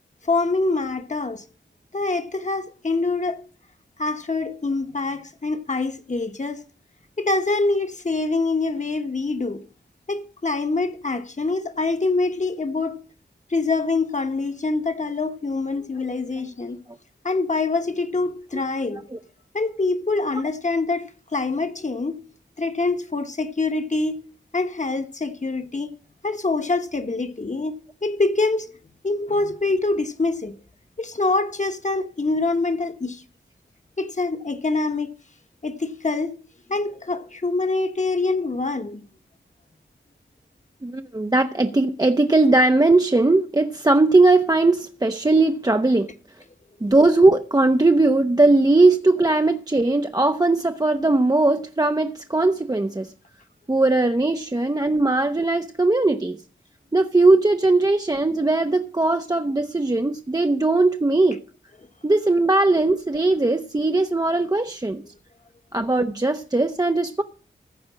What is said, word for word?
Forming matters. The Earth has endured asteroid impacts and ice ages. It doesn't need saving in a way we do. Like climate action is ultimately about preserving conditions that allow human civilization and biodiversity to thrive. When people understand that climate change threatens food security and health security and social stability, it becomes impossible to dismiss it. It's not just an environmental issue, it's an economic, ethical, and co- humanitarian one. Mm, that ethi- ethical dimension, it's something I find especially troubling. Those who contribute the least to climate change often suffer the most from its consequences. Poorer nations and marginalized communities. The future generations bear the cost of decisions they don't make. This imbalance raises serious moral questions about justice and responsibility.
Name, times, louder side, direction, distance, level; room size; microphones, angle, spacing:
voice 1, 0.3-1.4 1.9-3.4 4.0-6.6 7.2-9.6 10.1-12.9 13.5-16.8 17.2-19.1 19.5-22.2 22.6-24.1 24.5-25.9 26.2-27.7 28.0-28.7 29.0-30.5 31.0-33.2 34.0-35.1 35.6-36.3 36.7-39.0, left 3 dB, 40° left, 1.2 m, -25 dB
voice 2, 40.8-46.1 46.8-53.1 53.7-56.4 56.9-61.4 62.0-65.0 65.7-67.2, right 2 dB, 20° right, 0.6 m, -19 dB
15.0 x 5.0 x 8.5 m
wide cardioid pair, 75°, 19 cm